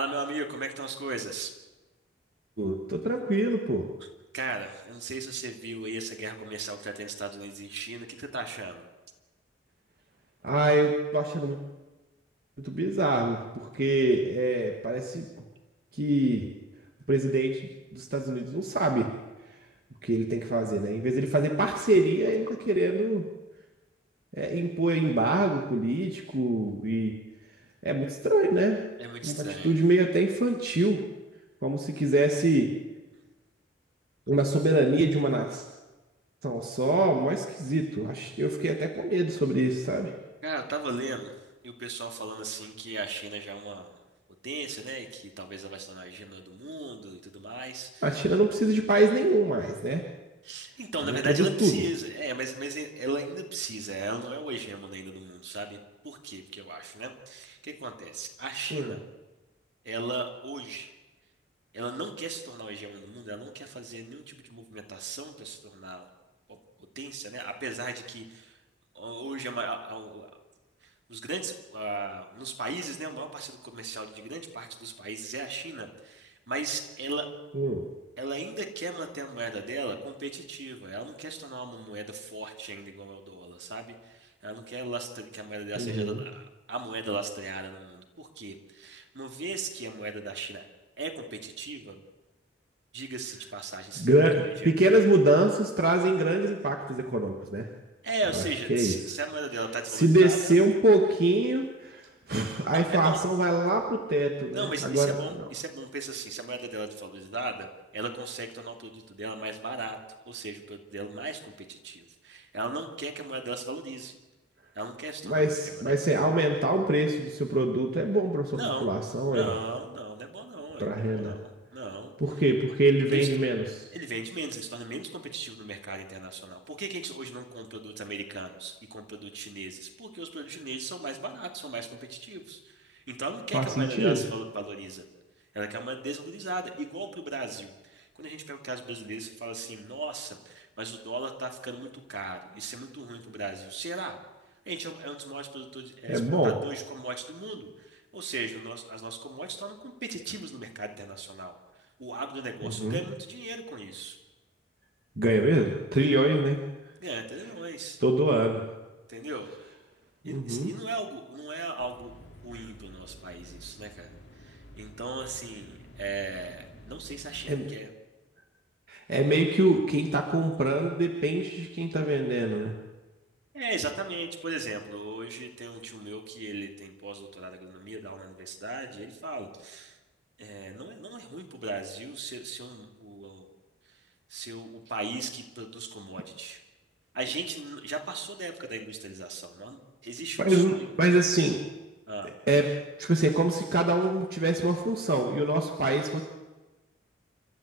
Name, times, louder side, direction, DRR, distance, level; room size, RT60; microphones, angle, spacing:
voice 1, 0.0-1.5 4.3-8.8 29.0-29.7 40.4-41.3 41.6-44.0 44.4-48.2 50.4-59.0 59.8-60.9 61.7-66.1 66.5-66.6 67.0-68.6 68.9-70.3 70.8-77.3 78.2-90.7 91.0-92.0 92.9-94.1 94.4-94.7 98.0-100.5 102.7-103.2 104.5-110.0 110.2-114.2 114.7-116.2 118.5-118.9 119.3-122.4 123.1-123.3 123.9-135.1 135.5-144.2 144.7-151.6 152.0-154.2 157.0-158.0 159.1-159.5 160.2-162.1 162.4-167.9 173.5-180.0 180.4-183.5 183.9-184.0 184.3-186.6 187.1-191.0 192.1-192.3, right 3 dB, 75° right, 5 dB, 2.4 m, -37 dB
voice 2, 2.6-3.9 10.4-11.6 12.6-15.2 15.9-16.5 17.1-17.6 17.9-19.1 20.0-23.3 24.3-27.1 27.8-28.8 29.2-31.0 31.6-32.7 34.3-35.7 36.4-40.1 48.0-50.1 51.1-51.8 58.7-58.9 77.5-77.8 85.8-86.2 94.0-97.7 98.3-98.4 98.7-98.9 99.9-105.1 115.2-119.5 120.8-121.3 122.2-123.8 133.5-134.2 146.1-146.5 152.6-153.0 155.2-156.6 158.0-158.6 160.2-160.7 167.5-167.7 168.9-172.7 190.4-191.6 192.5-192.7 193.0-196.2, right 2 dB, 55° right, 3 dB, 1.5 m, -25 dB
sound 1, 161.8-167.5, equal, 80° left, 3.1 m, -50 dB
29.5 x 13.0 x 8.0 m, 1.1 s
head